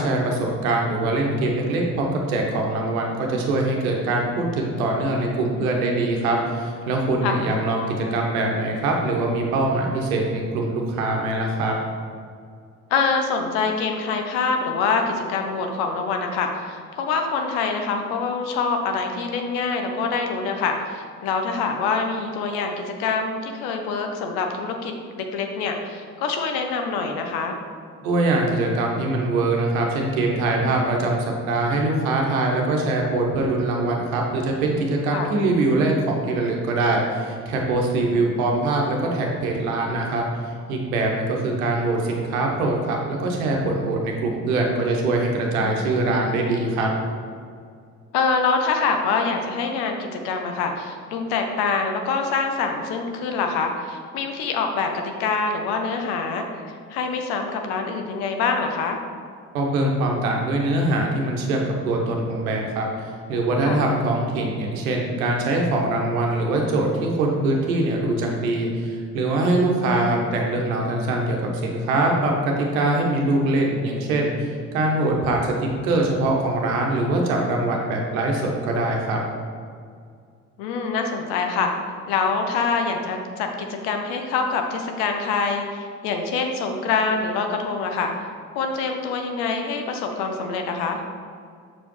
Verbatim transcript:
แชร์ประสบการณ์หรือว่าเล่นเกมเล็กๆพร้อมกับแจกของรางวัลก็จะช่วยให้เกิดการพูดถึงต่อเนื่องในกลุ่มเพื่อนได้ดีครับแล้วคุณเนี่ยอยากค่ะลองกิจกรรมแบบไหนครับหรือว่ามีเป้าหมายพิเศษในกลุ่มลูกค้าไหมล่ะครับ เอ่อสนใจเกมทายภาพหรือว่ากิจกรรมโหวตของรางวัลนะคะเพราะว่าคนไทยนะคะเขาก็ชอบอะไรที่เล่นง่ายแล้วก็ได้ลุ้นนะคะแล้วถ้าหากว่ามีตัวอย่างกิจกรรมที่เคยเวิร์กสำหรับธุรกิจเล็กๆเนี่ยก็ช่วยแนะนำหน่อยนะคะตัวอย่างกิจกรรมที่มันเวิร์กนะครับเช่นเกมทายภาพประจำสัปดาห์ให้ลูกค้าทายแล้วก็แชร์โพสต์เพื่อลุ้นรางวัลครับหรือจะเป็นกิจกรรมที่ค่ะรีวิวแลกของที่ระลึกก็ได้แค่โพสต์รีวิวพร้อมภาพแล้วก็แท็กเพจร้านนะครับอีกแบบหนึงก็คือการโหวตสินค้าโปรดครับแล้วก็แชร์ผลโหวตในกลุ่มเพื่อนก็จะช่วยให้กระจายชื่อร้านได้ดีครับ เอ่อแล้วถ้าหากว่าอยากจะให้งานกิจกรรมอะค่ะดูแตกต่างแล้วก็สร้างสรรค์ซึ่งขึ้นล่ะคะมีวิธีออกแบบกติกาหรือว่าเนื้อหาให้ไม่ซ้ำกับร้านอื่นยังไงบ้างเหรอคะก็เพิ่มความต่างด้วยเนื้อหาที่มันเชื่อมกับตัวตนของแบรนด์ครับหรือวัฒนธรรมค่ะท้องถิ่นอย่างเช่นการใช้ของรางวัลหรือว่าโจทย์ที่คนพื้นที่เนี่ยรู้จักดีหรือว่าให้ลูกค้าครับแต่งเรื่องราวสั้นๆเกี่ยวกับสินค้าปรับกติกาให้มีลูกเล่นอย่างเช่นการโหวตผ่านสติกเกอร์เฉพาะของร้านหรือว่าจับรางวัลแบบไลฟ์สดก็ได้ครับ อืมน่าสนใจค่ะแล้วถ้าอยากจะจัดกิจกรรมให้เข้ากับเทศกาลไทยอย่างเช่นสงกรานต์หรือลอยกระทงอะค่ะควรเตรียมตัวยังไงให้ประสบความสำเร็จอะคะ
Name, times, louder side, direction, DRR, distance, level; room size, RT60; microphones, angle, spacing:
voice 1, 0.0-11.7 28.0-40.2 40.7-46.9 59.5-79.2, right 2 dB, 75° right, 0 dB, 1.1 m, -23 dB
voice 2, 12.9-27.5 30.6-30.9 35.1-35.3 38.0-38.3 45.6-45.8 48.1-56.4 56.9-59.0 63.6-63.8 70.0-70.1 80.6-81.7 82.1-88.1 88.5-91.0, left 4 dB, 65° left, 4 dB, 0.9 m, -25 dB
6.9 x 6.0 x 3.2 m, 2.2 s
figure-of-eight pair, 50°, 42 cm